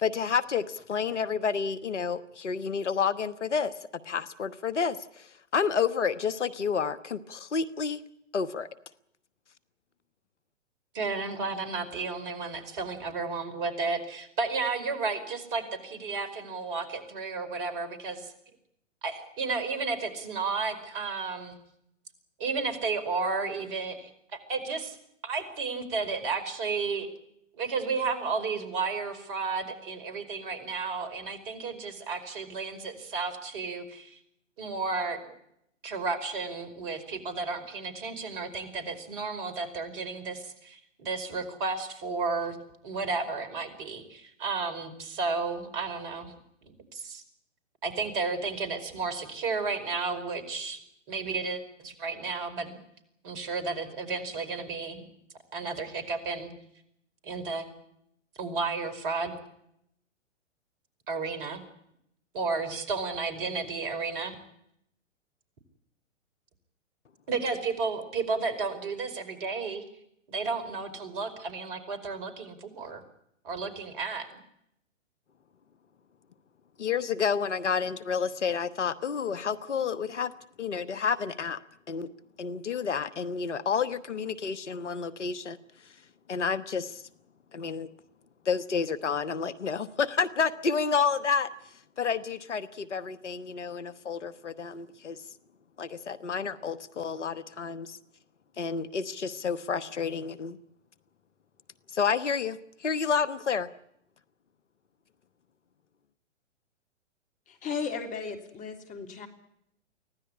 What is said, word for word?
But to have to explain everybody, you know, here you need a login for this, a password for this. I'm over it, just like you are, completely over it. Good, I'm glad I'm not the only one that's feeling overwhelmed with it. But yeah, you're right, just like the P D F, and we'll walk it through or whatever, because, I, you know, even if it's not, um, even if they are even, it just, I think that it actually, because we have all these wire fraud and everything right now, and I think it just actually lends itself to more corruption with people that aren't paying attention or think that it's normal that they're getting this this request for whatever it might be. Um, so I don't know. It's, I think they're thinking it's more secure right now, which maybe it is right now, but I'm sure that it's eventually going to be another hiccup in in the wire fraud arena or stolen identity arena. Because people people that don't do this every day, they don't know to look, I mean, like what they're looking for or looking at. Years ago when I got into real estate, I thought, ooh, how cool it would have, to, you know, to have an app and, and do that. And, you know, all your communication in one location. And I've just, I mean, those days are gone. I'm like, no, I'm not doing all of that. But I do try to keep everything, you know, in a folder for them because, like I said, mine are old school a lot of times. And it's just so frustrating. And so I hear you, hear you loud and clear. Hey, everybody, it's Liz from chat.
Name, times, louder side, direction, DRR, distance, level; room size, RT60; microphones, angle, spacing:
voice 1, 0.0-3.7 4.0-5.3 5.5-8.0 8.3-8.7 76.8-80.3 80.6-81.6 81.9-82.1 82.4-85.6 86.3-87.0 87.5-87.9 88.4-91.5 92.0-95.2 95.8-98.0 98.6-100.6 101.9-103.7, left 6 dB, 70° left, 15 dB, 1.3 m, -30 dB
voice 2, 10.9-18.3 19.0-21.5 22.4-24.1 24.5-25.0 25.2-27.1 27.5-34.2 34.6-35.2 35.8-42.6 42.8-46.3 46.6-47.2 47.8-50.8 51.1-52.7 53.2-55.0 55.5-56.5 57.2-57.7 58.4-59.4 61.1-61.6 62.3-64.4 67.3-69.8 70.3-73.0 73.4-74.3, right 4 dB, 45° right, 9 dB, 5.0 m, -32 dB
voice 3, 107.5-109.3, left 5 dB, 20° left, 5 dB, 3.1 m, -35 dB
24.5 x 17.0 x 9.9 m, 0.76 s
figure-of-eight pair, 115°, 37 cm